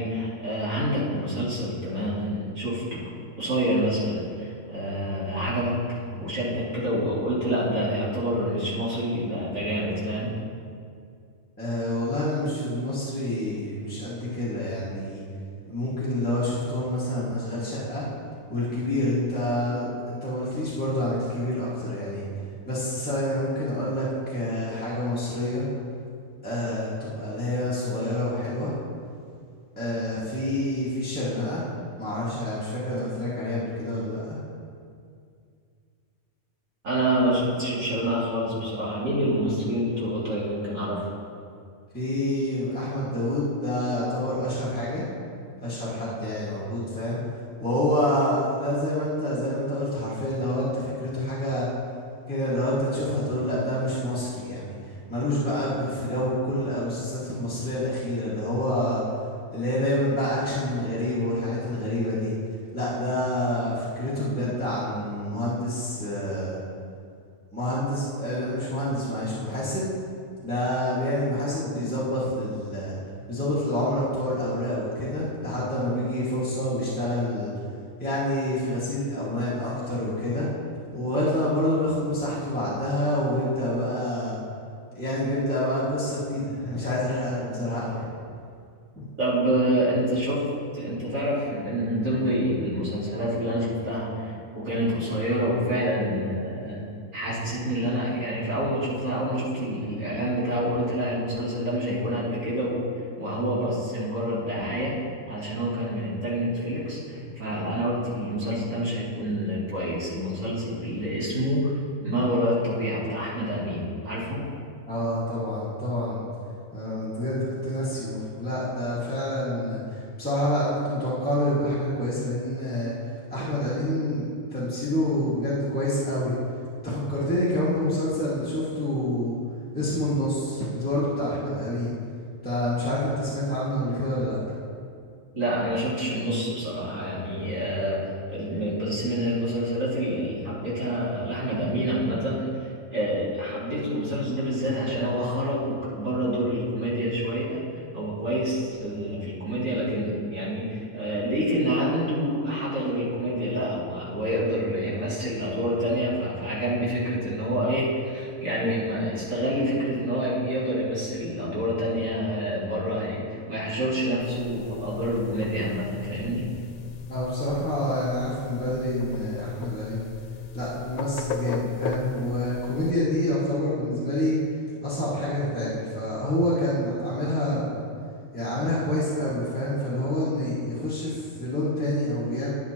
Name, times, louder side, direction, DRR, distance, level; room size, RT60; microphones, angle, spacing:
voice 1, 0.0-3.1 3.4-10.3 36.8-41.1 89.2-90.5 90.7-96.8 97.1-102.9 103.2-105.0 105.3-111.7 112.0-114.5 135.3-147.6 147.9-166.5, equal, 65° right, -9 dB, 3.3 m, -27 dB
voice 2, 11.6-15.2 15.7-18.1 18.5-22.2 22.7-25.7 26.4-28.8 29.8-31.7 32.0-34.4 41.9-45.1 45.6-47.2 47.6-51.7 52.3-59.2 59.5-62.3 62.7-66.6 67.5-69.9 70.4-72.9 73.3-77.5 78.0-80.5 80.9-84.4 84.9-88.1 89.0-89.1 114.9-116.2 116.7-126.3 126.8-129.4 129.7-131.9 132.4-134.4 167.1-170.1 170.5-174.4 174.8-177.8 178.3-182.5, left 1 dB, 5° left, -10 dB, 1.9 m, -27 dB
sound 1, 164.2-172.9, left 5 dB, 80° left, 1.1 m, -37 dB
12.0 x 9.8 x 3.0 m, 2.3 s
omnidirectional pair, 1.5 m